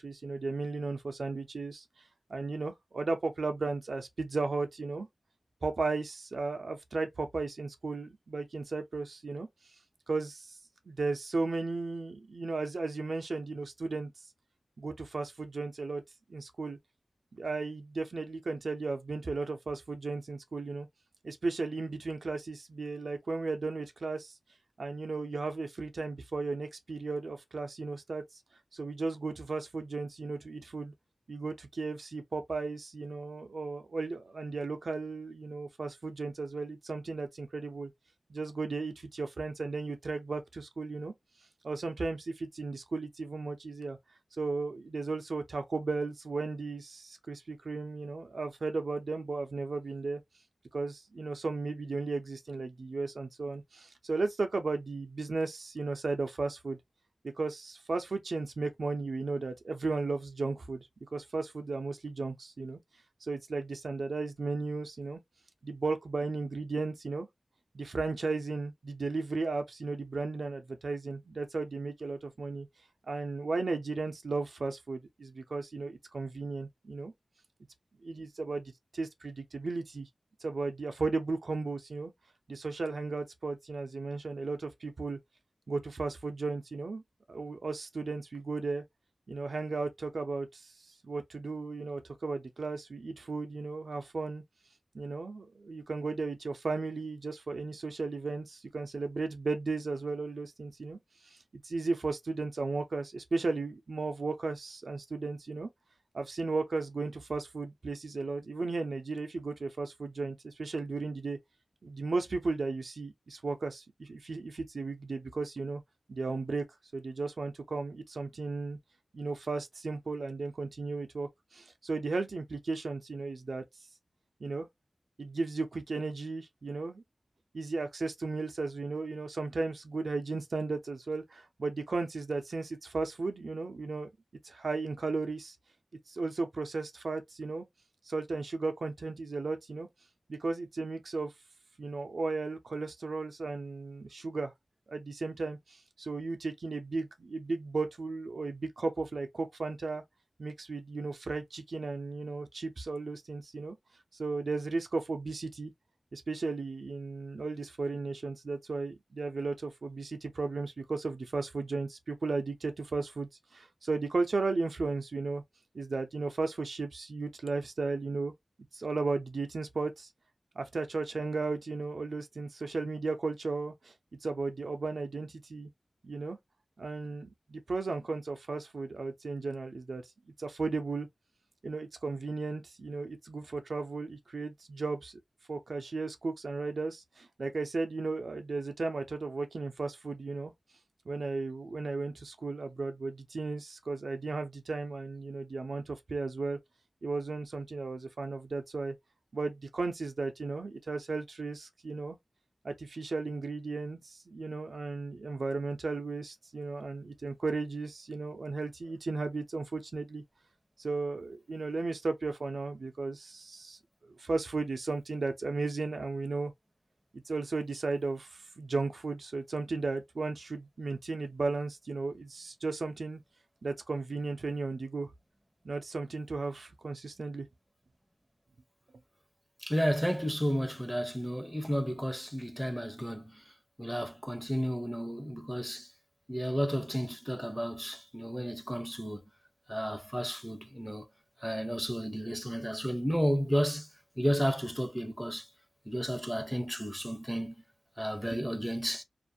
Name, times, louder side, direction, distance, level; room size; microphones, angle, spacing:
voice 1, 0.0-1.8 2.3-5.1 5.6-9.5 10.1-10.6 10.9-14.1 14.8-16.0 16.3-16.8 17.3-20.9 21.2-24.3 24.8-28.2 28.7-30.9 31.3-37.9 38.3-41.1 41.6-44.0 44.4-50.2 50.7-56.8 57.2-62.8 63.2-65.2 65.6-67.3 67.7-72.7 73.1-77.1 78.0-80.1 80.4-82.1 82.5-85.2 85.7-87.0 87.3-88.8 89.3-90.7 91.0-94.4 94.9-101.0 101.6-105.7 106.1-111.4 111.8-115.8 116.1-116.6 116.9-118.8 119.1-123.6 124.4-124.7 125.2-127.0 127.5-134.1 134.4-135.6 136.1-137.7 138.1-139.9 140.3-141.3 141.8-144.5 144.9-150.0 150.4-153.8 154.1-155.7 156.1-165.4 165.7-168.3 168.7-170.1 170.6-173.9 174.2-175.7 176.0-176.4 176.8-180.0 180.4-181.1 181.6-185.2 185.5-190.5 191.1-196.6 197.0-198.9 199.3-202.2 202.6-210.2 210.8-213.8 214.2-216.5 217.1-223.2 223.6-225.1 225.6-227.5 248.3-248.4, right 3 dB, 80° right, 0.4 m, -35 dB
voice 2, 229.6-233.4 233.8-235.9 236.3-239.2 239.7-241.0 241.4-243.9 244.2-245.5 245.9-247.6 248.0-249.0, equal, ahead, 0.6 m, -32 dB
2.5 x 2.1 x 2.6 m
wide cardioid pair, 55°, 0 cm